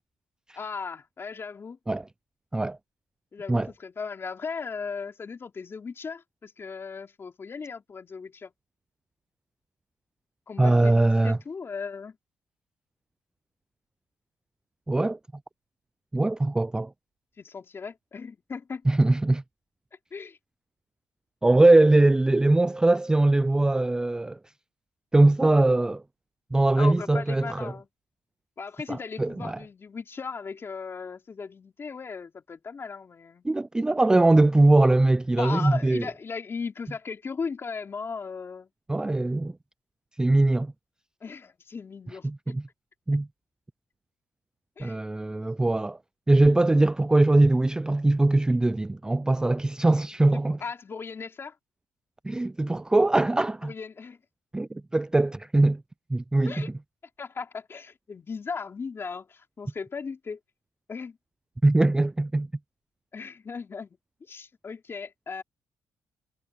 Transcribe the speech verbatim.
Ah, ouais, j'avoue. Ouais, ouais, J'avoue, ouais. ça serait pas mal. Mais après, euh, ça dépend. T'es The Witcher? Parce que faut, faut y aller hein, pour être The Witcher. Combattre les monstres et Euh, tout. euh, ouais, ouais, pourquoi pas. Tu te sentirais? En vrai, les, les, les monstres là, si on les voit euh, comme ça euh, dans la Ah, vraie on vie, ferait ça pas peut les être. malins, hein. Bah, après, si Ça t'as les peut, pouvoirs ouais. du, du Witcher avec euh, ses habilités, ouais, euh, ça peut être pas mal, hein, mais... Il n'a il n'a pas vraiment de pouvoir, le mec. Il a juste Bah, il des. a, il a, il peut faire quelques runes quand même, hein. euh, Ouais, c'est mignon. C'est mignon. Euh, voilà. Et je vais pas te dire pourquoi j'ai choisi The Witcher parce qu'il faut que tu le devines. On passe à la question C'est pour... suivante. Ah, c'est pour Yennefer? C'est pourquoi? Pour Yen- Peut-être. Oui. C'est bizarre, bizarre. On serait pas douté. Ok. euh,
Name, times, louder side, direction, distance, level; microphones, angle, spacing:
voice 1, 0.5-1.8 3.3-8.5 10.5-12.2 17.4-18.8 20.1-20.4 26.8-27.9 28.6-33.5 35.3-38.7 41.2-42.3 44.8-45.0 50.3-51.6 53.6-54.2 56.5-56.7 57.2-60.4 60.9-61.2 63.1-65.4, left 5 dB, 35° left, 3.8 m, -37 dB
voice 2, 10.6-11.4 14.9-15.2 16.1-16.9 18.9-19.4 21.4-24.4 25.1-26.0 26.5-27.7 28.9-29.6 33.4-36.1 38.9-39.5 40.2-40.7 42.2-42.6 43.1-43.3 44.8-46.0 46.3-50.6 52.2-53.7 54.5-55.8 56.1-56.7 61.6-62.5, right 2 dB, 10° right, 0.3 m, -21 dB
cardioid pair, 90°, 7 cm